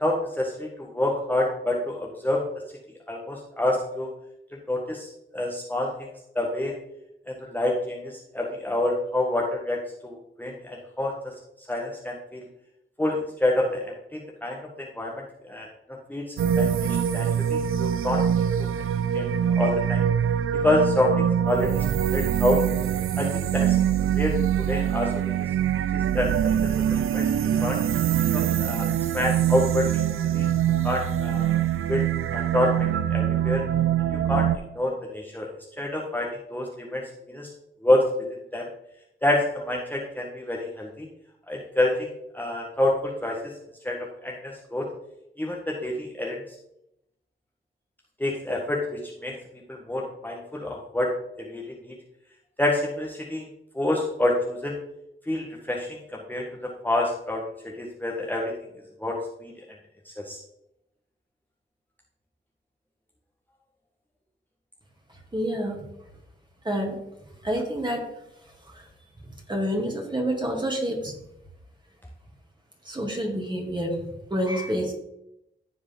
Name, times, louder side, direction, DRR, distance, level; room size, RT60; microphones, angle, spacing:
voice 1, 0.0-2.4 3.1-4.1 4.7-5.9 6.3-6.7 7.3-11.3 11.6-12.4 13.0-15.7 16.1-18.2 19.1-20.0 20.6-22.6 23.2-23.8 24.1-25.5 25.9-26.3 26.6-27.8 28.3-28.9 29.1-30.0 30.3-30.5 30.8-31.6 31.9-32.0 32.3-33.6 34.1-34.5 34.7-35.5 35.8-37.5 37.8-38.0 38.5-38.7 39.2-41.1 41.5-42.1 42.3-43.5 43.8-44.9 45.4-46.5 48.2-49.3 49.7-51.1 51.4-51.9 52.6-53.5 53.7-54.8 55.3-57.4 57.8-58.5 59.0-59.5 60.0-60.4, left 1 dB, 10° left, -2 dB, 1.5 m, -27 dB
sound 1, 16.4-34.6, right 9 dB, 90° right, 0.5 m, -24 dB
voice 2, 65.1-65.9 66.6-67.0 67.4-68.1 68.4-68.9 69.2-71.1 72.8-74.9, equal, 20° right, 0 dB, 2.9 m, -28 dB
14.0 x 4.8 x 3.9 m, 0.84 s
cardioid pair, 60°, 21 cm